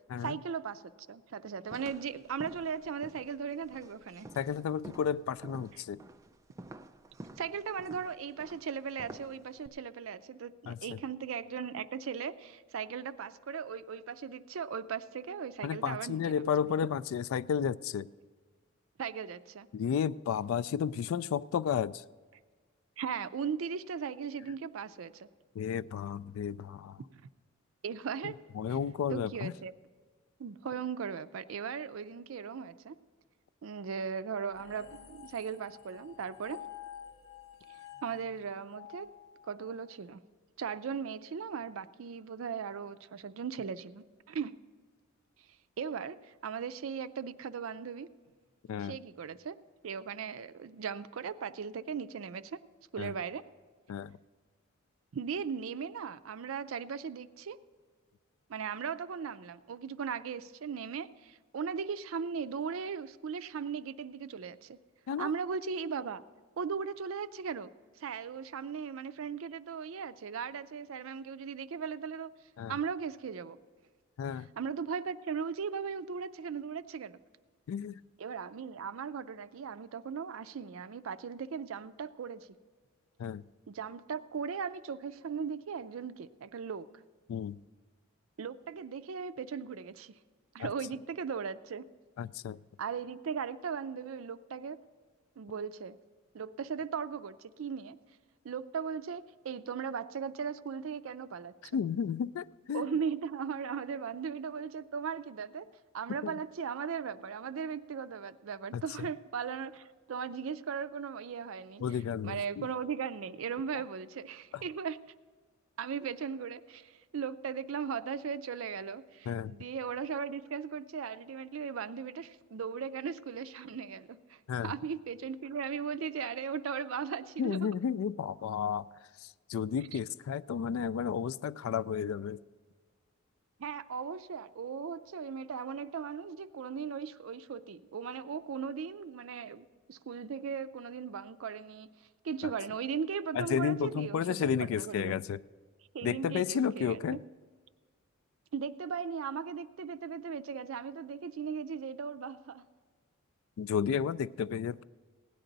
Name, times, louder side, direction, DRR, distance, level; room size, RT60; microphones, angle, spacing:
voice 1, 0.2-0.8 1.1-4.3 7.4-16.2 19.0-19.7 23.0-25.3 27.1-27.3 27.8-28.3 28.7-28.8 29.1-29.7 30.4-33.0 33.6-36.6 37.7-39.1 39.5-40.2 40.6-44.5 45.8-48.1 48.8-49.6 49.8-52.6 52.9-53.4 55.1-57.6 58.5-64.8 65.2-66.2 66.6-67.7 68.0-72.3 72.7-73.6 74.6-77.2 78.2-82.5 83.7-86.9 88.4-90.1 90.5-91.8 92.8-94.8 95.4-96.0 96.3-98.0 98.4-101.5 102.7-105.7 105.9-111.8 112.2-115.0 115.8-127.6 129.9-130.0 133.6-141.9 142.2-145.2 145.9-147.0 148.5-152.6, right 6 dB, 80° right, 14 dB, 0.4 m, -38 dB
sound 1, 1.7-9.7, right 2 dB, 15° right, 0.3 m, -51 dB
voice 2, 4.3-6.0 10.7-11.0 15.6-18.1 19.7-22.0 25.6-27.0 28.2-29.5 48.7-49.0 53.0-53.1 53.9-54.2 65.1-65.3 72.6-72.8 74.2-74.5 77.7-78.0 83.2-83.4 87.3-87.6 90.6-90.7 92.2-92.6 101.7-102.8 106.2-106.4 108.7-108.8 111.8-112.7 119.3-119.5 124.5-124.7 127.4-128.9 129.2-132.4 143.3-145.4 146.0-147.2 153.6-154.8, left 7 dB, 85° left, 18 dB, 0.3 m, -32 dB
sound 2, 34.5-39.9, left 10 dB, 60° left, 1.1 m, -50 dB
16.5 x 10.0 x 3.9 m, 1.5 s
head